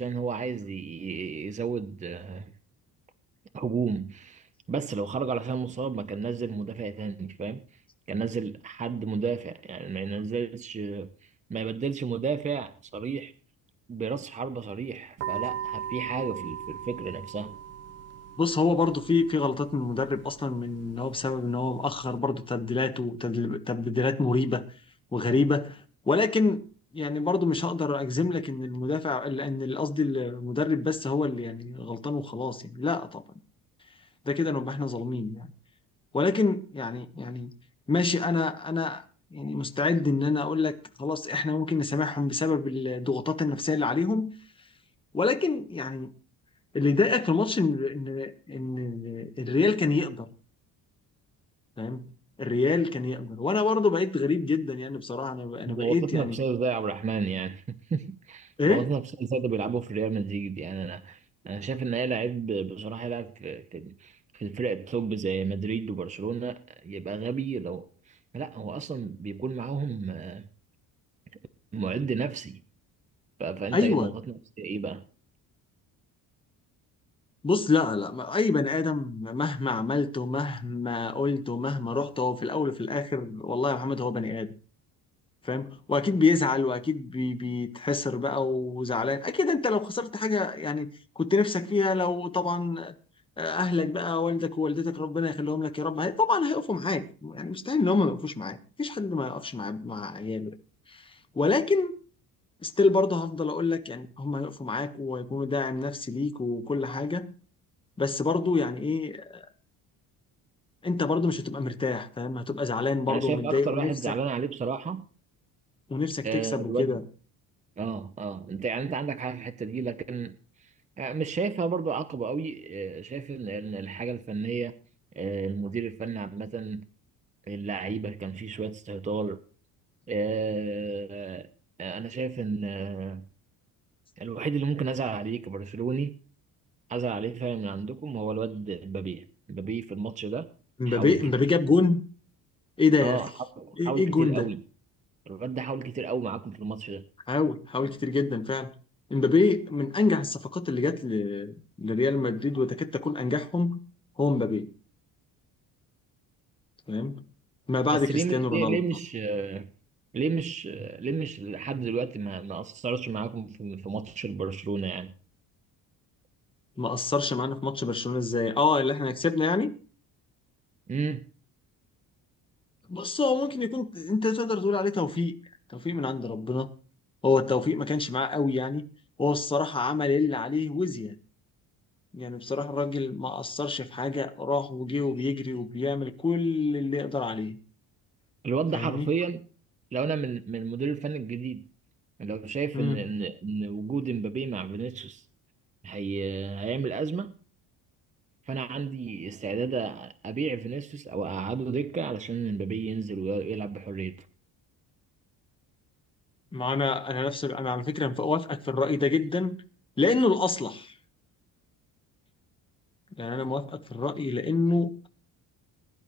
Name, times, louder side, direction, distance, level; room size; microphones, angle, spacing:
voice 1, 0.0-2.5 3.5-7.6 8.1-13.3 13.9-17.6 55.7-70.5 71.7-72.6 73.4-75.0 113.1-115.1 116.2-117.0 117.8-120.4 120.6-120.7 121.0-124.7 125.1-126.9 127.5-129.4 130.1-131.5 131.8-133.3 134.2-136.1 136.9-140.5 140.9-141.3 143.0-144.6 145.3-147.0 157.9-159.7 160.1-165.1 170.9-171.2 188.4-189.4 189.9-191.6 192.2-195.2 195.8-197.3 198.5-204.1, right 5 dB, 20° right, 0.8 m, -32 dB
sound 1, 15.2-22.2, right 9 dB, 40° right, 1.1 m, -39 dB
voice 2, 18.4-24.6 25.1-25.8 26.1-26.6 26.9-33.2 34.3-35.5 36.1-37.5 37.9-39.0 39.3-40.7 41.0-44.3 45.1-46.1 46.7-50.3 51.8-52.0 52.4-56.4 58.6-58.9 73.7-74.1 77.4-84.5 85.4-92.9 93.4-100.5 100.9-101.0 101.3-101.9 102.6-107.3 108.0-109.5 110.8-113.9 115.9-117.0 140.8-142.0 142.8-143.2 143.8-144.4 147.3-148.7 149.1-153.8 154.2-154.7 156.9-157.2 157.7-158.8 166.8-169.7 172.9-175.3 175.7-176.7 177.2-178.9 179.2-181.1 182.1-187.6 188.7-189.0 192.7-193.0 206.5-209.6 210.0-210.9 213.2-215.1, left 3 dB, 15° left, 1.3 m, -27 dB
21.0 x 11.0 x 3.2 m
cardioid pair, 160°, 39 cm